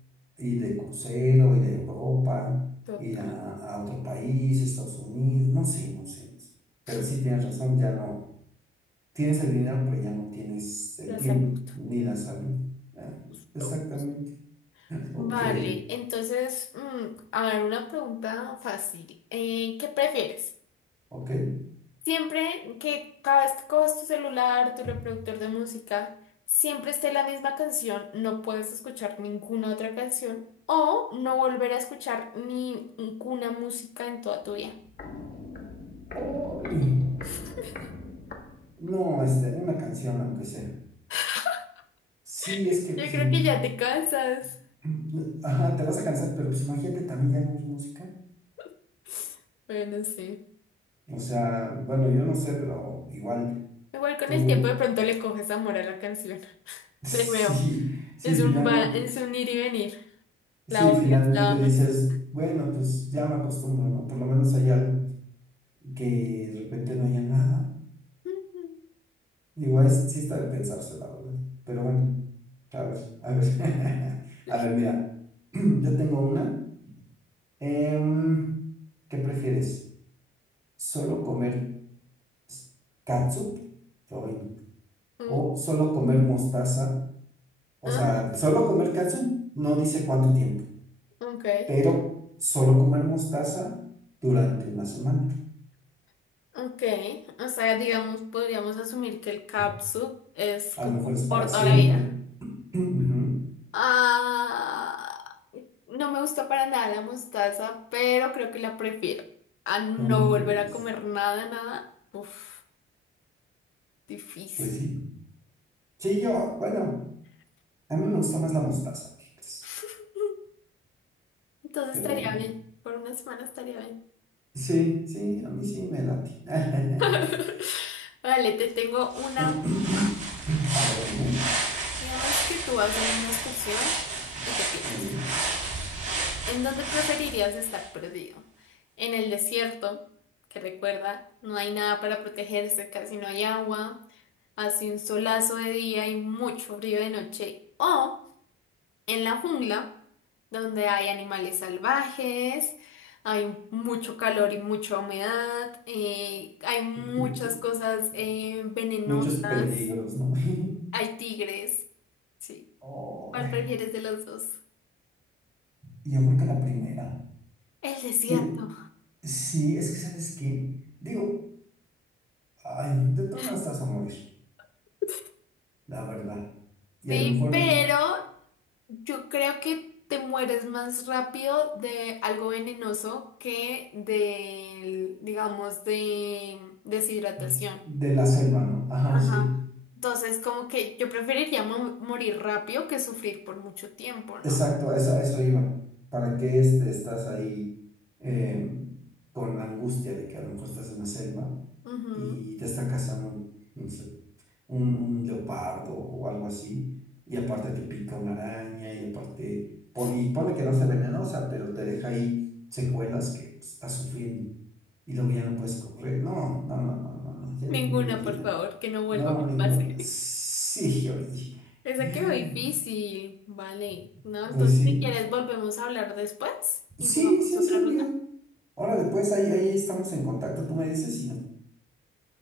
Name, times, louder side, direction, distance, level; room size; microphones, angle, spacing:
voice 1, 0.4-2.7 3.0-6.3 6.9-8.2 9.2-13.2 13.5-14.3 14.9-15.7 21.1-21.6 36.1-37.3 38.8-40.7 42.3-43.6 44.8-48.1 51.1-53.6 54.3-54.7 57.0-57.2 57.5-57.9 58.2-59.0 60.7-65.1 65.8-67.7 69.6-72.3 72.7-75.0 75.5-76.6 77.6-78.6 79.1-79.8 80.8-81.7 82.5-82.6 83.1-83.5 84.1-84.5 85.3-87.0 87.8-90.6 91.7-92.1 92.4-93.8 94.2-95.4 100.8-102.1 102.4-103.4 110.0-110.6 114.6-115.1 116.0-117.0 117.9-119.6 121.9-122.3 124.5-127.3 129.4-131.5 134.4-134.5 134.8-135.3 157.2-157.3 159.1-160.8 162.8-163.6 166.0-167.2 168.3-168.5 169.2-171.3 172.6-174.2 175.9-176.5 177.0-177.7 187.4-187.6 187.8-189.6 194.4-195.8 196.1-197.7 198.2-198.9 199.3-201.6 202.1-203.4 203.8-204.1 204.7-206.9 207.3-209.6 209.9-212.4 212.7-214.5 215.1-218.5 219.1-221.5 222.0-222.5 224.5-225.1 227.0-228.2 228.8-231.4, left 1 dB, 15° right, 3.6 m, -27 dB
voice 2, 11.1-11.5 13.3-13.7 15.2-20.4 22.1-26.1 26.5-34.8 37.3-37.7 41.1-41.7 42.4-44.5 48.6-48.7 49.1-49.3 49.7-50.4 53.9-56.8 57.1-57.6 58.2-60.0 60.7-61.0 61.3-61.8 68.2-68.8 74.5-74.6 85.2-85.4 87.9-88.2 91.2-91.7 96.5-101.0 101.3-102.0 103.7-109.2 109.7-111.9 112.1-112.6 114.1-114.6 119.6-120.4 121.6-122.6 122.8-124.0 127.0-129.5 129.9-130.1 132.0-134.0 134.5-134.9 136.5-138.4 139.0-140.0 140.5-144.0 144.6-148.2 149.1-149.9 150.5-159.7 160.9-161.7 162.4-162.6 163.3-164.5 167.8-168.7 173.4-173.5 175.0-175.2 177.1-178.3 178.9-179.8 180.1-187.8 189.1-189.5 190.0-194.6 201.8-202.4 217.7-219.3 219.6-220.1 221.8-224.7 225.0-226.6 227.0-227.3 227.7-227.9, left 9 dB, 70° left, 0.6 m, -29 dB
Walk footsteps, 34.4-39.1 39.4-39.5, left 3 dB, 45° left, 1.3 m, -41 dB
sound 1, 128.7-128.8 129.1-137.9, right 3 dB, 35° right, 2.2 m, -31 dB
11.5 x 9.8 x 2.4 m
cardioid pair, 125°, 21 cm